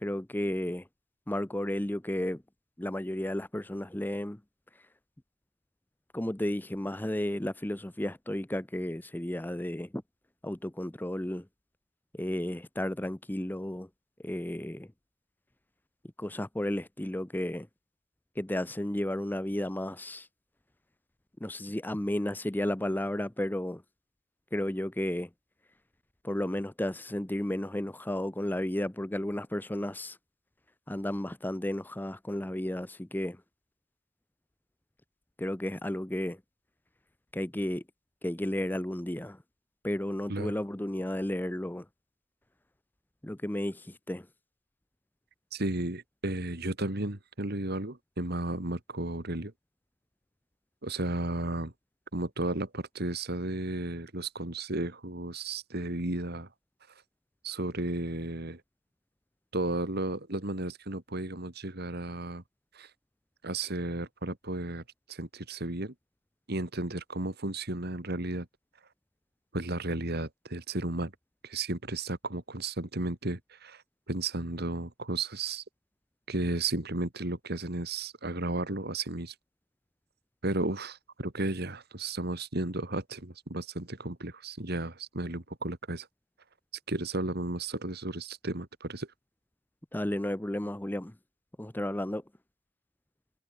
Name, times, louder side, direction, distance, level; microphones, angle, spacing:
voice 1, 0.0-0.9 1.3-2.4 2.8-4.4 4.7-4.9 6.1-10.0 10.4-11.5 12.1-13.9 14.2-14.9 16.2-17.7 18.4-20.3 21.4-23.8 24.5-25.3 26.2-30.2 30.9-33.4 35.4-36.4 37.3-37.8 38.2-39.4 39.8-41.9 43.2-44.3 89.9-91.1 91.6-92.2, left 1 dB, 10° left, 0.6 m, -33 dB
voice 2, 45.5-49.5 50.8-51.7 52.1-56.5 57.4-58.6 59.5-62.4 62.7-62.9 63.4-64.8 65.1-65.9 66.5-68.5 69.5-71.1 71.4-75.6 76.3-79.3 80.4-86.1 86.9-89.1, right 2 dB, 50° right, 2.2 m, -34 dB
head